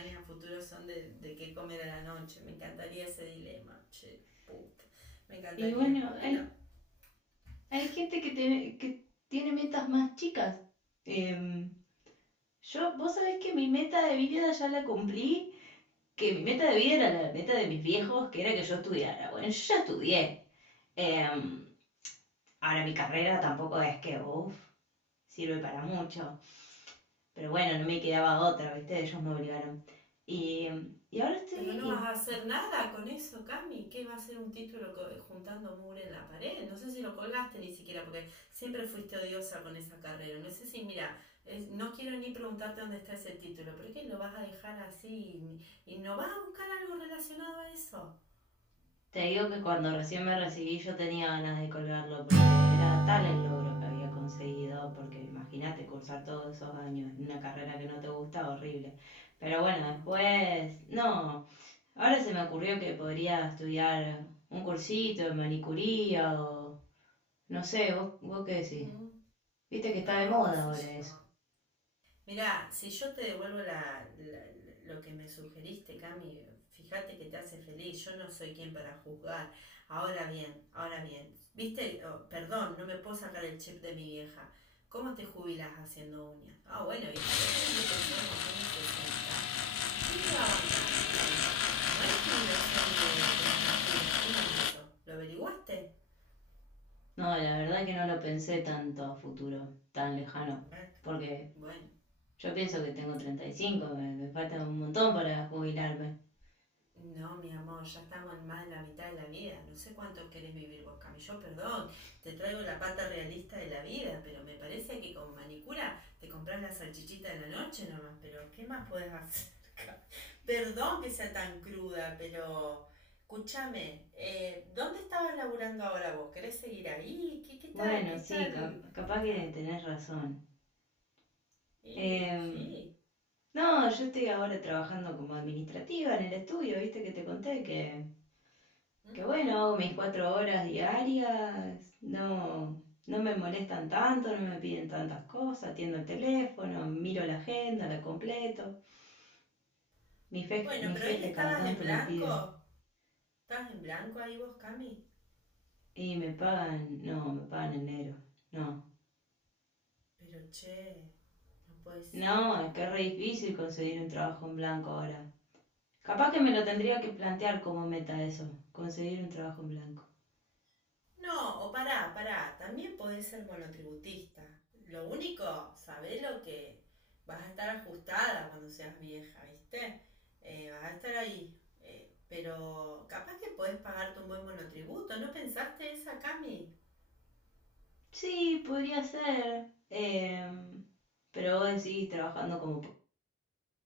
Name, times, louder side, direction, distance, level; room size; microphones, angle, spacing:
voice 1, 0.0-4.2 4.5-6.5 7.4-8.0 31.5-48.1 59.9-60.3 68.7-69.2 69.9-70.4 70.7-71.2 72.3-89.6 90.0-95.9 100.6-100.9 101.5-101.9 106.9-129.5 131.8-132.9 139.0-139.6 150.6-152.6 153.5-155.0 160.2-161.1 161.7-162.5 171.2-176.8 177.3-180.0 180.4-181.5 181.8-186.7, equal, 20° right, 1.7 m, -42 dB
voice 2, 5.6-6.4 7.7-8.9 9.3-10.6 11.1-11.7 12.6-15.8 16.2-20.4 21.0-21.6 22.6-24.6 25.4-26.8 27.4-29.8 30.3-32.0 49.1-66.7 67.5-68.9 69.7-71.1 97.2-100.6 101.0-101.5 102.4-106.2 127.7-128.7 129.0-130.3 132.0-132.7 133.5-138.1 139.1-142.8 143.1-149.2 150.3-152.4 156.0-158.2 158.5-158.8 162.1-165.2 166.0-169.9 188.1-189.6 189.9-190.8 191.3-192.9, left 1 dB, 35° left, 1.2 m, -34 dB
Acoustic guitar / Strum, 52.3-55.6, right 1 dB, 80° right, 0.8 m, -28 dB
sound 1, 87.2-94.7, left 8 dB, 75° left, 0.4 m, -32 dB
3.1 x 2.5 x 3.7 m
head